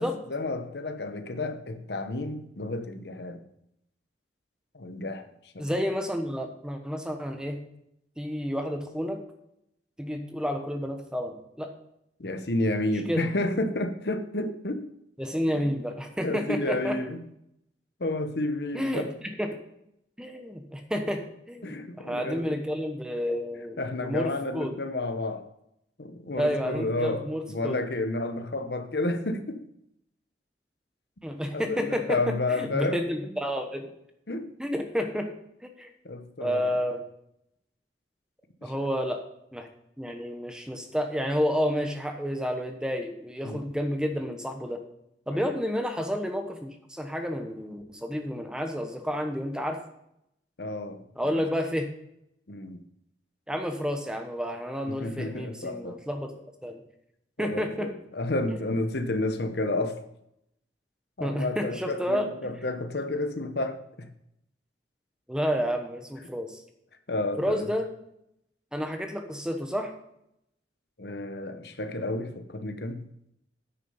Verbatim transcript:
بالظبط. زي ما قلت لك قبل كده، التعميم لغة الجهال أو الجهل مش زي عارف. مثلا ما ما- مثلا ايه، تيجي واحده تخونك، تيجي تقول على كل البنات خونه، لا، ياسين مش يمين. كده. ياسين يمين بقى. ياسين يمين. هو سين مين ده؟ احنا قاعدين بجد. بنتكلم ب- احنا بمور جمعنا الاتنين كود. مع بعض. ايوه، مورس قاعدين كود، بنتكلم اه بمورس بقول لك كود. ايه، نقعد نخبط كده عشان نفهم بقى، فاهم؟ بقيت بتاع بس مش هو لا، مح- يعني مش مست يعني هو اه ماشي، حقه يزعل ويتضايق وياخد جنب جدا من صاحبه ده. طب يا ابني، ما انا حصل لي موقف مش احسن حاجه من صديقي ومن اعز الاصدقاء عندي وانت عارف. اه اقول لك بقى فهم. أمم. يا عم في راسي يا عم بقى، احنا هنقعد نقول فهم ميم سين خلاص. نتلخبط في الاسئله. خلاص. انا أنا نسيت ان اسمه كده اصلا. عامة شفت كنت بقى؟ كنت كنت فاكر اسمه فهد. لا يا عم، اسمه فراس. اه فراس تمام. ده انا حكيت لك قصته صح؟ آه، مش فاكر قوي، فكرني كده.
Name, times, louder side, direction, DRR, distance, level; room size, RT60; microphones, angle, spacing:
voice 1, 0.0-3.4 4.7-5.3 5.5-5.8 12.2-14.9 15.5-15.7 16.2-17.2 18.0-19.1 21.6-22.6 23.8-25.5 26.0-29.6 31.5-33.3 34.3-34.5 36.0-36.7 38.6-38.7 43.4-43.6 45.3-45.5 50.6-51.4 52.5-52.8 54.9-56.0 57.4-60.0 61.2-64.1 67.1-67.7 71.0-73.0, left 2 dB, 65° left, 8 dB, 1.0 m, -31 dB
voice 2, 5.6-7.6 8.2-9.2 10.0-11.7 13.1-13.3 15.2-17.0 18.7-19.5 20.2-21.2 21.5-24.7 26.4-27.8 31.2-33.9 34.6-35.3 35.6-35.9 36.4-37.0 38.6-39.2 39.5-39.7 40.0-44.8 45.3-49.8 51.2-51.9 53.5-56.3 56.6-56.8 57.4-57.9 58.5-58.6 61.2-62.5 65.3-66.6 67.4-67.9 68.7-69.9, equal, 5° right, 5 dB, 1.0 m, -30 dB
9.5 x 6.3 x 5.5 m, 0.78 s
head